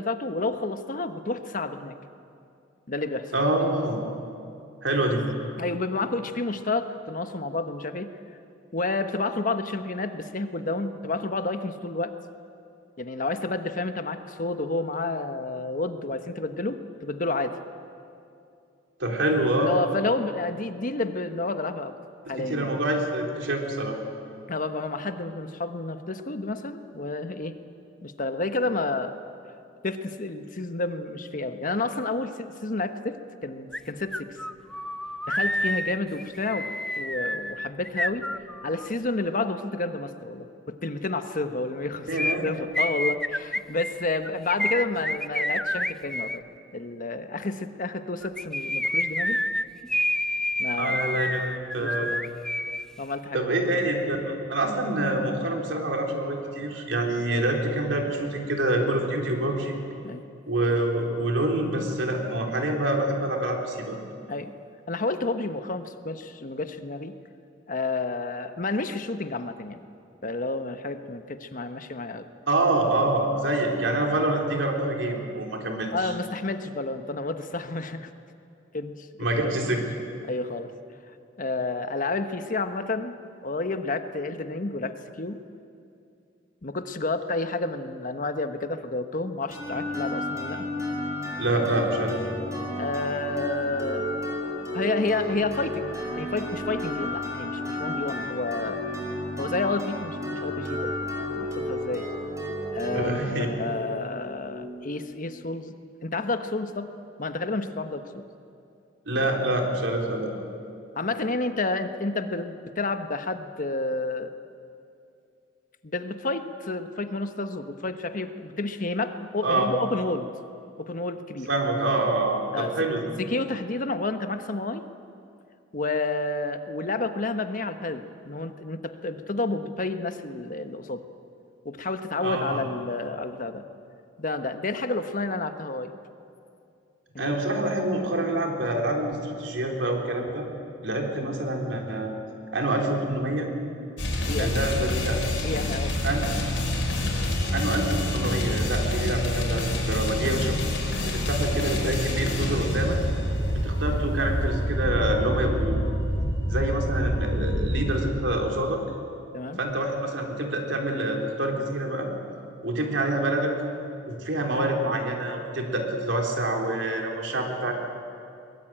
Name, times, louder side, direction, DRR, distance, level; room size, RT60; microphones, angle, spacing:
voice 1, 0.0-2.0 2.9-3.3 5.0-5.2 5.6-8.1 8.7-12.1 13.0-17.6 19.6-21.9 22.3-22.7 24.5-27.5 28.0-29.1 29.8-33.2 33.4-34.4 35.3-38.3 38.6-46.4 46.7-49.4 50.6-51.2 51.8-52.3 53.0-53.5 57.4-57.5 60.0-60.2 64.3-64.5 64.9-67.1 67.7-69.8 70.2-72.3 75.9-78.1 78.7-79.1 79.4-79.5 80.3-80.7 81.4-83.2 83.4-85.4 86.6-90.7 92.7-94.0 94.7-98.8 99.4-100.9 101.4-102.0 102.7-105.7 106.0-106.9 107.2-108.3 111.0-114.3 115.8-120.3 120.8-121.5 122.5-122.7 123.2-124.8 125.7-131.0 131.6-133.6 134.2-135.9 137.1-137.3 144.3-144.6 145.4-146.0 146.3-146.4 153.4-153.6 159.3-159.6, left 3 dB, 45° left, 9 dB, 1.2 m, -30 dB
voice 2, 3.3-4.0 4.8-5.2 19.0-19.7 22.2-24.0 42.1-42.4 50.7-52.1 53.3-59.8 60.5-64.0 72.5-75.9 79.2-79.8 91.4-92.2 102.9-103.5 109.1-110.3 119.4-119.7 121.5-123.1 132.2-132.6 137.2-140.5 140.8-142.1 142.5-143.5 144.3-145.1 146.0-146.2 147.5-150.6 151.1-153.0 153.5-155.9 156.5-158.8 159.6-162.1 162.6-163.5 164.1-167.7, right 1 dB, 80° right, 1 dB, 3.7 m, -26 dB
sound 1, 33.7-33.8 34.1-38.9 42.2-46.4 48.2-52.8 53.1-53.2, left 1 dB, 5° left, 0.5 m, -28 dB
sound 2, 89.5-105.1, left 1 dB, 15° right, 5.6 m, -32 dB
Rock Background Music, 144.0-158.0, left 1 dB, 80° left, 5.4 m, -27 dB
22.5 x 20.5 x 9.0 m, 2.5 s
head